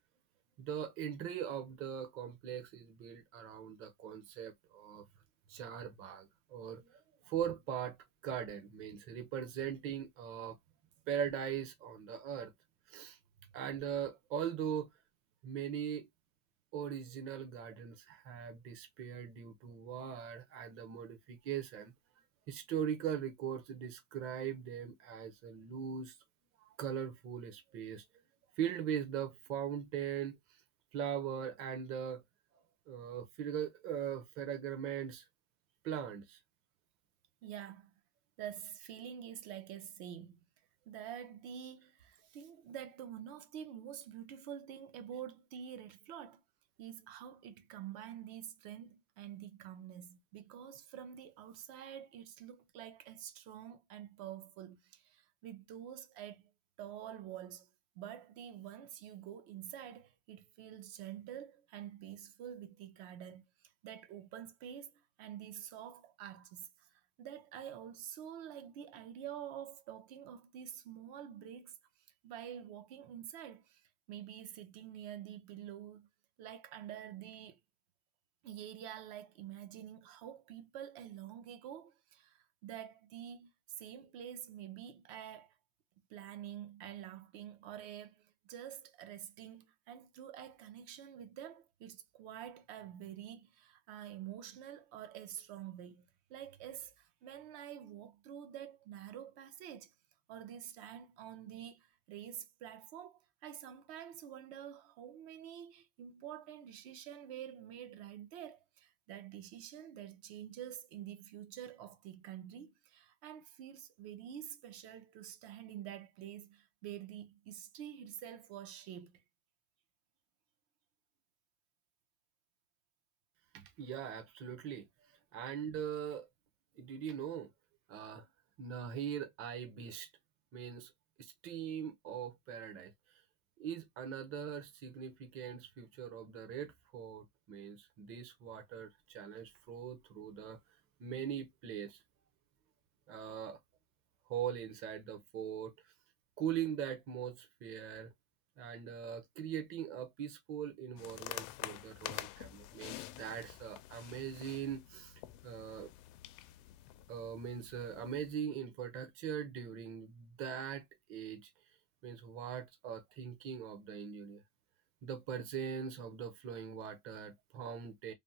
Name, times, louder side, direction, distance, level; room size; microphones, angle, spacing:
voice 1, 0.6-5.0 5.5-8.0 8.2-10.6 11.1-12.5 12.9-13.2 13.5-14.9 15.4-16.1 16.7-21.9 22.5-26.1 26.6-28.0 28.6-30.4 30.9-32.2 32.9-35.2 35.8-36.4 123.5-124.9 125.3-126.3 126.8-127.5 127.9-128.3 128.6-130.1 130.5-130.9 131.2-132.9 133.6-140.6 141.0-142.0 143.1-143.6 144.3-145.7 146.4-148.1 148.6-155.9 157.1-160.8 161.1-161.5 162.0-164.4 165.0-168.1, right 8 dB, 40° right, 0.7 m, -40 dB
voice 2, 37.4-37.9 38.4-40.4 40.9-46.4 46.8-56.5 56.8-57.7 58.0-63.4 63.8-64.9 65.2-66.9 67.2-71.8 72.2-73.8 74.1-76.1 76.4-77.6 78.4-83.5 83.8-85.5 86.1-99.9 100.3-119.2, right 10 dB, 75° right, 0.8 m, -48 dB
sound 1, 151.0-158.4, left 15 dB, 70° left, 0.5 m, -48 dB
3.4 x 2.0 x 2.7 m
cardioid pair, 170°, 35 cm